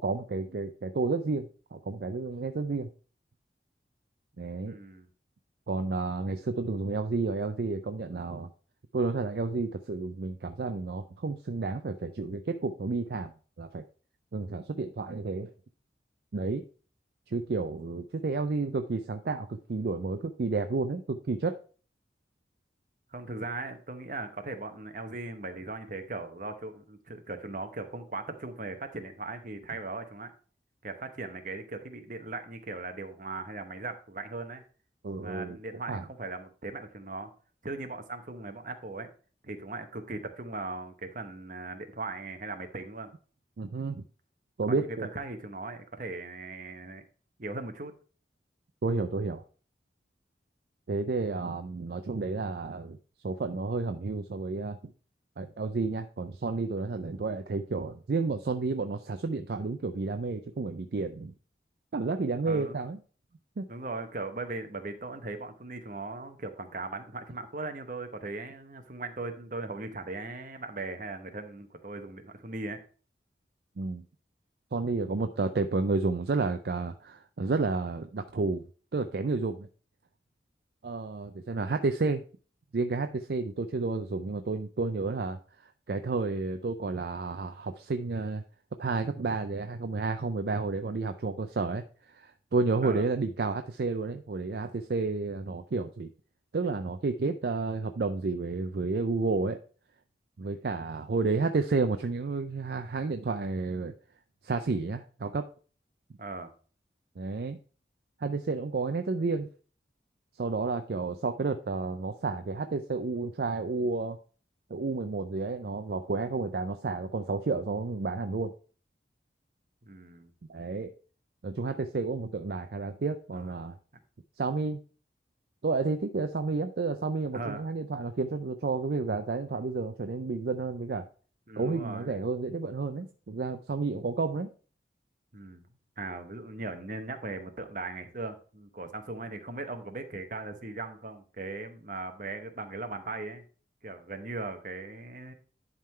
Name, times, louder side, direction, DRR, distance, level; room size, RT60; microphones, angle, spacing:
voice 1, 0.0-2.9 4.4-4.8 5.7-8.5 8.9-13.3 13.6-13.8 14.3-15.5 16.3-16.6 17.3-21.6 35.0-35.6 35.9-36.0 43.6-44.1 44.6-45.1 48.8-49.4 50.9-53.0 53.2-54.9 55.4-61.3 61.9-63.0 63.6-63.7 73.8-74.0 74.7-78.7 78.9-79.7 80.8-82.2 82.7-88.4 88.8-96.1 96.5-99.6 100.4-103.9 104.4-105.5 107.2-107.6 108.2-109.5 110.4-114.2 114.7-118.5 120.5-120.9 121.4-123.8 124.4-124.8 125.6-131.1 131.6-134.5, right 3 dB, 60° right, 8 dB, 0.4 m, -31 dB
voice 2, 4.6-5.1 6.2-6.3 23.1-30.3 30.8-34.6 35.2-37.3 37.6-39.1 39.4-43.1 44.7-47.0 47.4-47.9 62.4-62.8 63.7-72.8 92.8-93.0 106.2-106.5 119.8-120.3 123.3-123.6 127.3-127.6 131.5-132.1 135.3-135.6 136.0-143.4 143.8-145.3, right 3 dB, 45° right, 7 dB, 0.9 m, -39 dB
10.5 x 3.7 x 4.4 m, 0.39 s
head